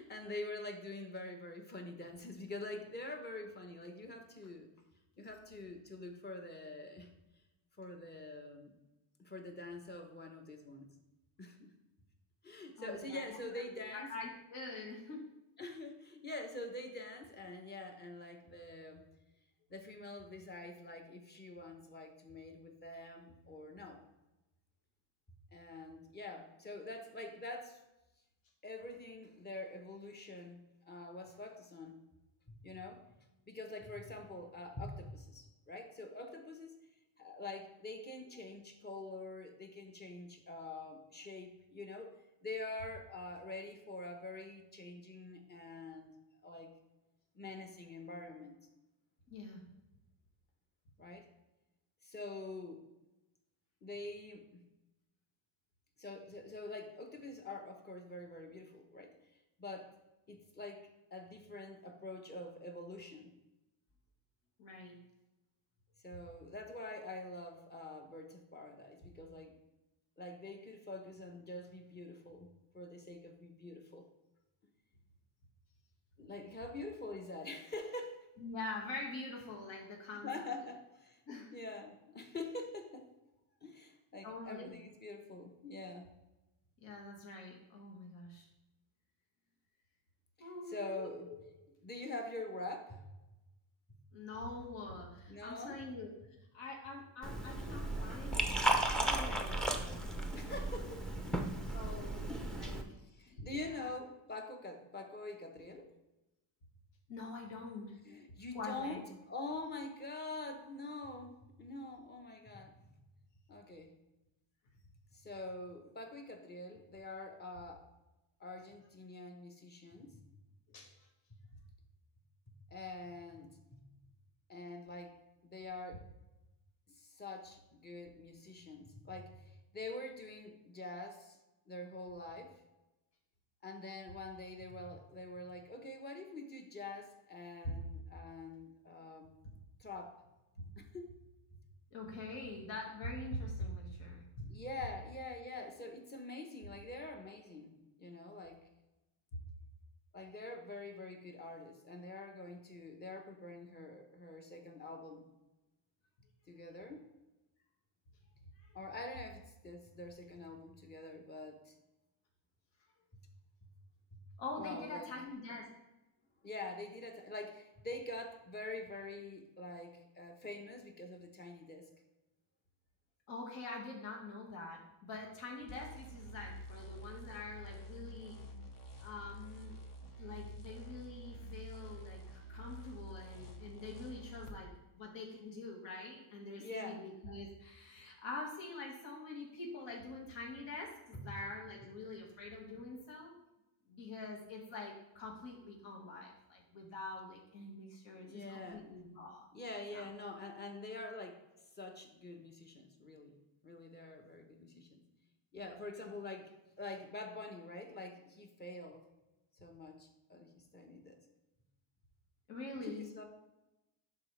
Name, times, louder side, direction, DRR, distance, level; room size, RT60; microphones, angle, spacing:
voice 1, 0.0-4.7 5.2-7.1 7.8-8.7 9.2-10.9 11.4-11.7 12.4-14.1 15.6-19.0 19.7-24.0 25.5-27.8 28.6-32.0 32.5-33.0 33.5-36.8 37.2-42.2 42.4-46.1 46.4-46.7 47.3-48.6 51.0-51.3 52.0-52.9 53.8-54.6 56.0-59.2 59.6-59.9 60.3-63.3 66.0-69.6 70.2-72.5 72.7-74.1 76.2-78.3 80.2-81.2 81.5-83.1 83.6-86.1 90.4-91.3 91.8-93.0 95.3-95.8 100.3-101.1 103.0-105.9 108.0-113.0 113.5-113.9 115.1-117.9 118.4-120.2 122.7-123.8 124.5-125.2 125.4-126.1 126.9-131.4 131.7-132.6 133.6-139.3 139.8-140.2 140.8-141.1 144.4-148.6 150.1-155.3 156.5-157.1 158.7-161.7 164.1-164.2 164.6-165.2 166.4-171.9 186.6-187.0 191.1-191.2 198.2-198.8 199.5-201.4 201.8-203.4 203.6-205.0 205.5-209.1 209.6-211.2 212.8-213.2, left 2 dB, 20° left, 4 dB, 1.1 m, -46 dB
voice 2, 12.8-13.2 13.9-15.2 49.3-49.6 64.6-64.9 78.4-80.5 81.3-81.5 84.2-84.8 86.8-88.5 90.4-91.4 94.1-96.1 96.5-99.6 101.6-102.8 103.3-103.9 107.1-107.9 108.5-109.1 120.7-120.9 137.6-137.7 141.9-144.2 149.3-149.4 158.6-158.7 164.4-165.7 173.3-178.4 179.0-179.8 180.2-193.3 193.9-199.5 199.9-200.1 212.5-213.1, left 3 dB, 60° left, -1 dB, 2.0 m, -45 dB
Liquid, 97.2-102.8, right 1 dB, ahead, 0.7 m, -35 dB
sound 1, 175.7-184.6, equal, 40° left, 1.1 m, -48 dB
11.5 x 4.2 x 3.4 m, 0.97 s
cardioid pair, 125°, 50 cm